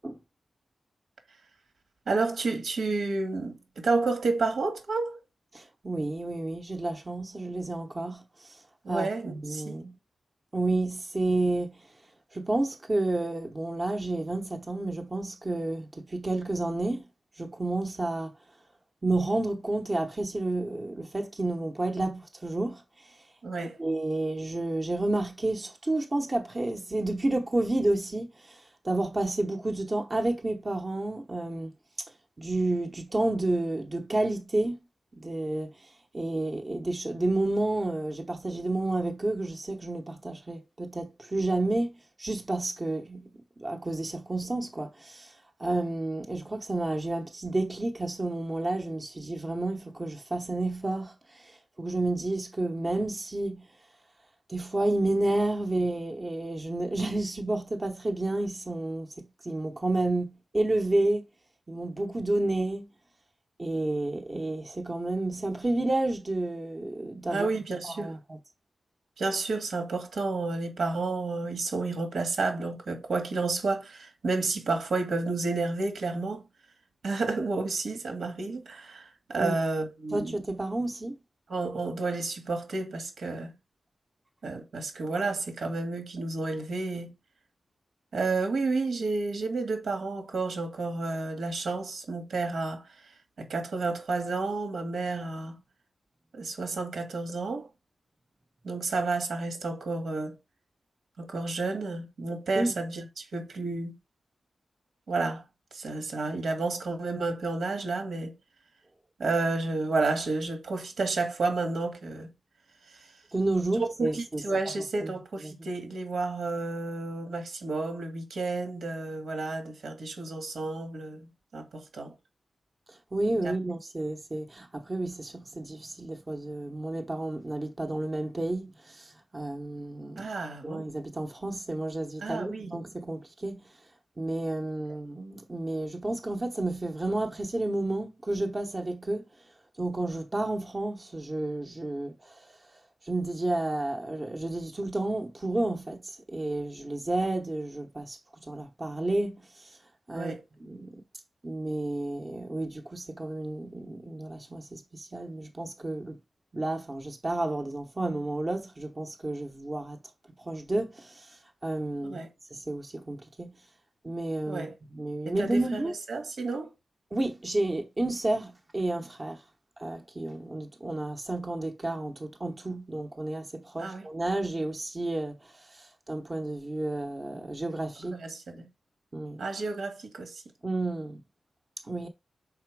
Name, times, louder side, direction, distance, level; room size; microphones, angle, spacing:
voice 1, 2.1-5.2 8.8-9.8 23.4-23.8 67.3-68.1 69.2-76.4 77.0-80.4 81.5-83.5 84.4-87.1 88.1-92.8 93.4-95.6 96.3-97.7 98.6-100.4 101.2-104.0 105.1-105.4 105.7-108.4 109.2-112.3 112.9-113.0 113.7-122.1 123.4-123.5 130.2-130.9 132.2-132.7 150.1-150.4 162.0-162.3 164.5-164.7 165.3-165.8 166.1-166.7 173.8-174.1 178.1-178.7 179.4-180.4, right 3 dB, 85° right, 1.8 m, -31 dB
voice 2, 5.5-8.6 8.9-10.0 10.5-11.8 12.3-17.1 17.4-18.3 19.0-23.2 23.8-31.7 32.4-34.8 35.1-41.9 42.2-43.3 43.6-53.6 54.5-61.2 61.7-62.9 63.6-67.5 68.0-68.2 79.4-79.6 80.1-81.2 102.6-102.7 113.3-114.4 115.0-115.1 115.4-115.7 122.9-130.3 130.6-133.6 134.2-139.3 139.8-142.5 143.0-149.8 150.1-150.3 150.6-151.0 151.4-156.2 156.5-160.0 160.5-162.2 162.5-163.5 164.0-165.9 167.1-169.4 169.8-178.2 179.1-179.4 180.6-181.2 181.8-182.1, right 2 dB, 25° right, 0.9 m, -31 dB
5.9 x 4.3 x 4.6 m
wide cardioid pair, 150°, 0 cm